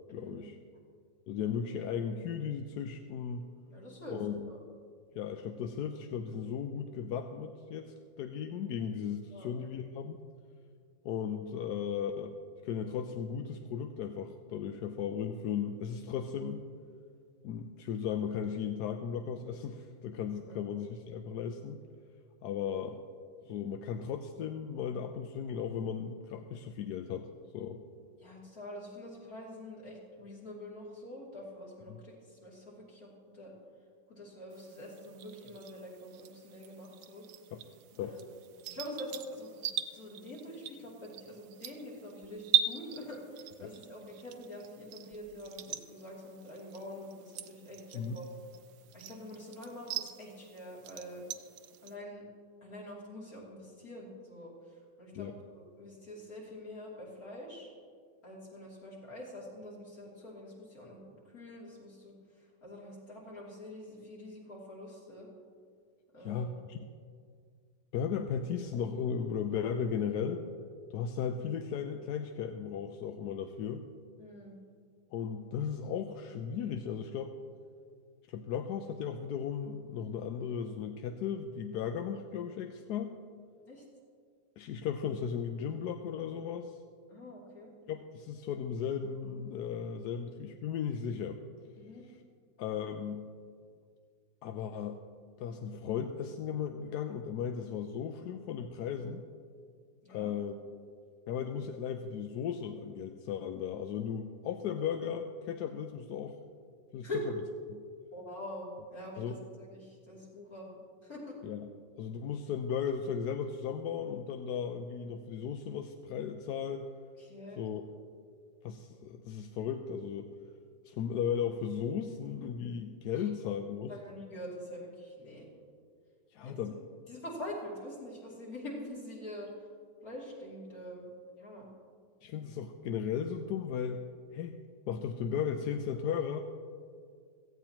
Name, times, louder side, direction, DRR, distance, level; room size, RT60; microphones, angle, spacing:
voice 1, 0.1-0.5 1.3-3.4 4.1-4.5 5.1-10.2 11.0-12.3 12.6-16.7 17.4-21.8 22.4-23.0 23.5-27.3 27.5-27.8 31.9-32.0 37.5-37.6 37.9-38.2 43.6-43.7 47.9-48.2 55.1-55.3 66.2-66.8 67.9-70.4 70.9-73.8 75.1-77.3 78.3-83.1 84.6-86.8 87.9-91.4 92.6-93.3 94.4-95.0 95.4-99.2 100.1-100.5 101.3-106.4 106.9-107.1 107.7-107.8 109.2-109.4 111.4-111.7 112.0-116.9 117.6-117.8 118.6-120.3 120.9-123.9 126.3-126.8 132.2-134.0 134.3-134.6 134.9-136.5, left 7 dB, 70° left, 6 dB, 1.1 m, -36 dB
voice 2, 3.7-4.2 4.5-4.6 9.3-9.5 20.3-20.6 28.2-33.5 34.1-37.2 38.0-38.2 38.7-48.3 48.9-51.2 51.8-52.3 52.6-55.3 55.5-57.7 58.2-65.3 66.1-66.5 74.2-74.6 83.7-83.8 87.1-87.7 91.8-92.0 100.0-100.3 107.0-107.3 108.1-110.7 111.0-111.4 117.2-117.7 123.1-123.3 123.9-125.5 126.4-126.7 127.1-129.5 130.0-131.1 131.4-131.7, left 1 dB, 55° left, -5 dB, 3.5 m, -45 dB
sound 1, 34.5-52.0, right 9 dB, 70° right, 1.1 m, -40 dB
17.5 x 14.5 x 3.0 m, 2.1 s
omnidirectional pair, 1.9 m